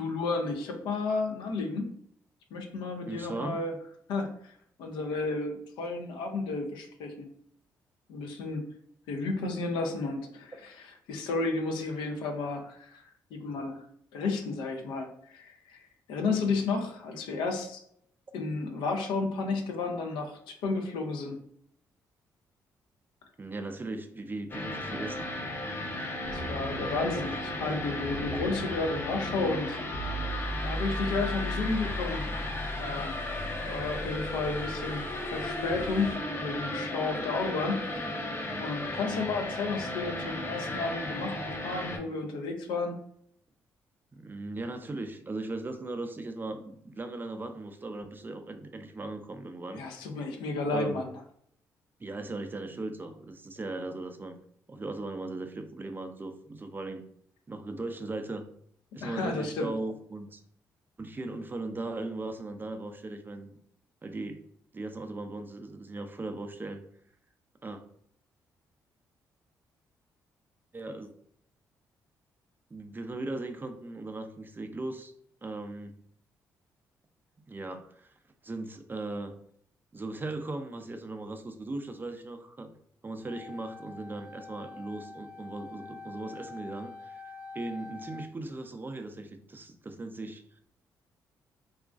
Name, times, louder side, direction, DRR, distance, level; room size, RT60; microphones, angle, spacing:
voice 1, 0.0-1.9 2.5-3.7 4.1-4.5 4.8-7.3 8.1-8.6 9.1-10.8 11.1-13.0 13.3-13.8 14.1-15.8 16.1-17.8 18.3-21.4 26.3-29.8 30.6-32.4 32.8-33.2 33.7-35.1 35.3-38.3 38.6-43.0 49.7-51.1 59.0-59.7, left 3 dB, 80° left, 4 dB, 0.4 m, -32 dB
voice 2, 3.1-3.6 23.4-25.3 27.7-27.9 28.3-28.4 39.0-39.4 44.1-50.1 50.7-51.0 52.0-54.4 54.7-57.0 57.5-58.5 58.9-60.4 61.0-63.5 64.0-64.4 64.7-66.8 67.6-67.8 70.7-71.1 72.7-75.1 75.4-76.0 77.5-78.1 78.4-79.4 79.9-82.7 83.0-87.2 87.5-90.6, right 2 dB, 25° right, 7 dB, 0.4 m, -38 dB
sound 1, 24.5-42.0, left 1 dB, 30° left, 0.6 m, -35 dB
sound 2, 26.2-36.2, equal, 60° left, 1.0 m, -38 dB
sound 3, 83.2-88.2, left 4 dB, 70° right, 0.6 m, -45 dB
2.4 x 2.2 x 2.4 m, 0.66 s
supercardioid pair, 50°, 8 cm